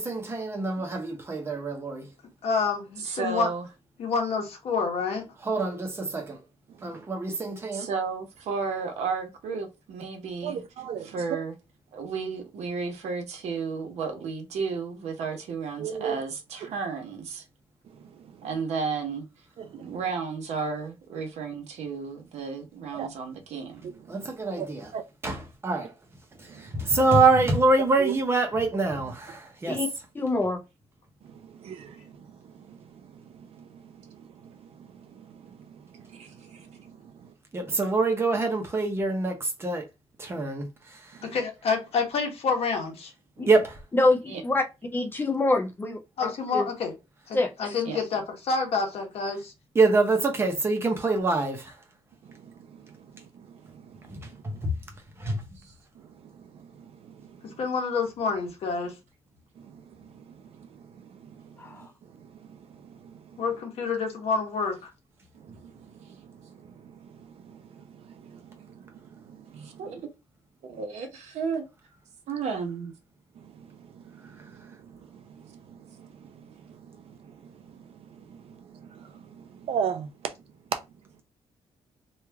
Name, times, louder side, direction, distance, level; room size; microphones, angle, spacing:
voice 1, 0.0-2.1 5.4-6.4 6.8-7.9 24.1-24.9 25.2-25.9 26.4-29.8 37.5-39.8 40.2-40.7 43.5-43.8 49.7-51.7 54.1-54.7 55.2-55.4, right 3 dB, 20° right, 0.7 m, -25 dB
voice 2, 2.4-3.5 4.0-5.3 41.2-43.1 46.2-46.9 47.3-49.5 57.6-59.0 63.4-64.9, left 5 dB, 60° left, 1.1 m, -28 dB
voice 3, 3.0-3.6 7.7-10.6 11.0-11.5 11.9-17.4 18.4-19.2 19.7-23.9 36.1-36.7 44.3-44.4 47.8-48.0 55.6-55.7 69.6-70.1 70.6-71.6 72.3-72.9, right 5 dB, 90° right, 0.9 m, -33 dB
voice 4, 10.4-11.1 15.8-16.2 16.6-16.7 17.8-18.5 19.6-20.0 22.9-23.1 23.8-24.7 24.9-25.0 26.5-26.8 28.0-28.1 31.2-37.3 43.4-43.5 52.2-54.7 56.0-57.5 59.6-63.4 65.3-69.9 73.4-80.3 80.7-80.8, right 7 dB, 60° right, 0.5 m, -41 dB
voice 5, 30.2-30.6 43.4-43.5 43.9-44.6 44.9-46.6 47.3-47.5 61.6-61.8, left 2 dB, 20° left, 0.5 m, -25 dB
3.1 x 2.4 x 3.4 m
wide cardioid pair, 170°, 11 cm